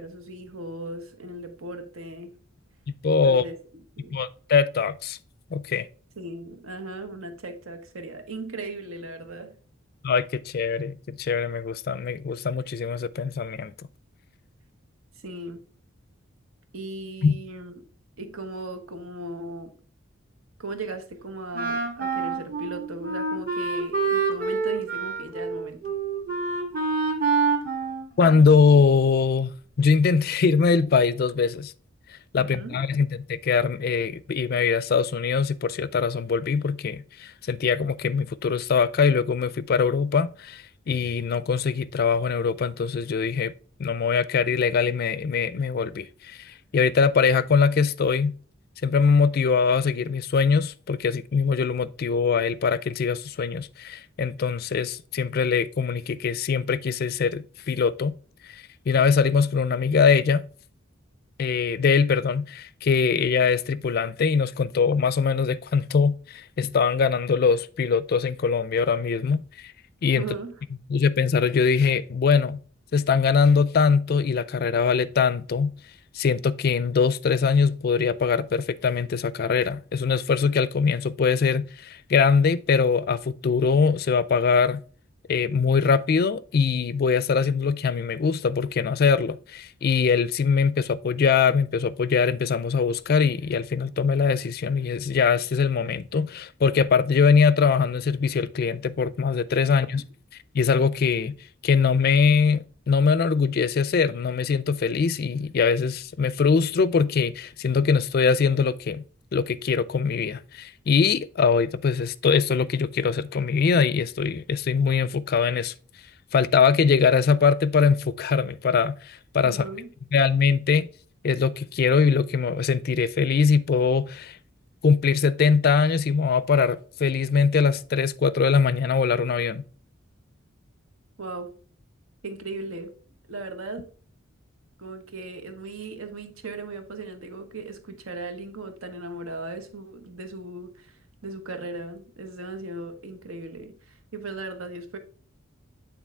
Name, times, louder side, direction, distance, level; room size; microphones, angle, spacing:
voice 1, 0.0-2.3 3.2-4.2 6.2-9.5 15.2-15.6 16.7-17.9 18.2-19.8 20.6-25.8 32.4-32.8 70.1-70.5 99.6-100.0 119.4-119.9 131.2-131.5 132.2-132.9 133.3-133.9 134.8-141.0 141.2-145.0, right 2 dB, 85° right, 1.1 m, -37 dB
voice 2, 3.0-3.4 4.1-5.2 5.5-5.9 10.0-13.7 17.2-17.4 28.2-29.5 29.8-31.7 32.1-43.5 43.8-48.3 48.8-58.1 58.4-60.4 61.4-69.7 70.0-70.3 70.9-72.6 72.9-75.7 76.1-84.8 85.3-100.0 100.5-101.4 101.6-109.0 109.3-115.7 116.3-119.7 120.1-120.9 121.2-124.4 124.8-129.6, left 5 dB, 45° left, 0.4 m, -22 dB
Wind instrument woodwind instrument, 21.5-28.8, right 4 dB, 45° right, 1.5 m, -27 dB
8.9 x 3.8 x 3.4 m
head